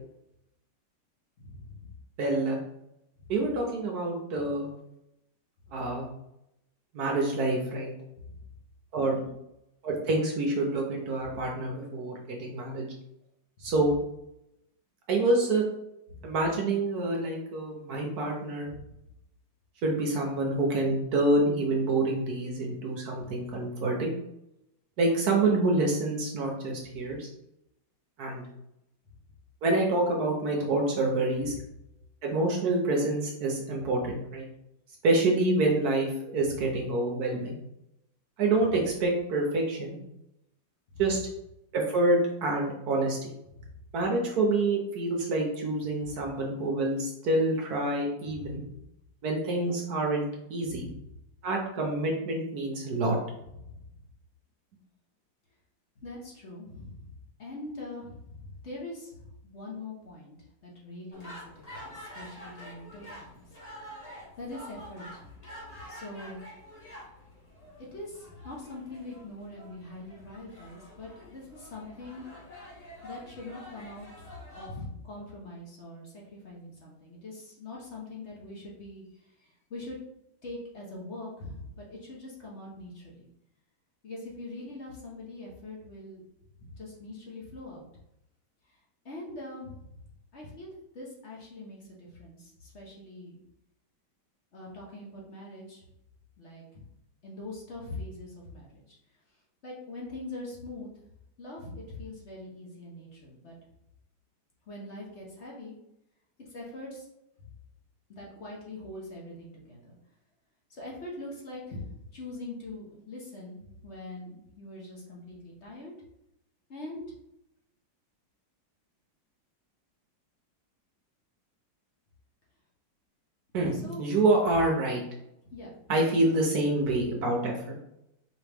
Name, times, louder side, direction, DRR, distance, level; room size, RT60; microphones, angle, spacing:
voice 1, 1.4-1.9 8.2-8.4 9.0-9.3 16.1-16.3 18.7-19.0 34.0-34.1 36.4-36.6 43.5-43.7 46.2-46.3 48.4-48.5 50.6-50.9 53.6-53.8 56.0-57.0 57.4-60.4 60.6-63.4 63.8-65.3 65.7-66.4 67.9-72.3 73.0-80.0 80.4-83.3 84.0-86.2 86.6-87.9 89.0-89.9 90.3-93.4 94.5-95.8 96.4-96.8 97.2-99.0 99.6-100.9 101.4-103.6 104.7-105.8 106.5-107.1 108.1-110.0 110.7-115.9 116.7-117.1 123.7-124.1 125.5-125.7, left 2 dB, 45° left, -3 dB, 1.0 m, -43 dB
voice 2, 2.2-2.6 3.3-4.7 5.7-6.1 6.9-7.9 8.9-9.2 9.8-12.9 13.6-13.9 15.1-15.6 16.2-18.7 19.8-24.1 25.0-27.3 28.2-28.4 29.6-31.5 32.2-34.5 35.0-37.6 38.4-40.0 41.0-41.2 41.7-43.3 43.9-48.6 49.2-50.2 50.5-50.9 51.4-53.2 123.5-125.0 125.9-127.8, right 2 dB, 60° right, 0 dB, 1.2 m, -27 dB
sound 1, 61.1-74.7, equal, 25° left, 1.1 m, -47 dB
4.7 x 3.0 x 3.4 m, 0.82 s
omnidirectional pair, 2.1 m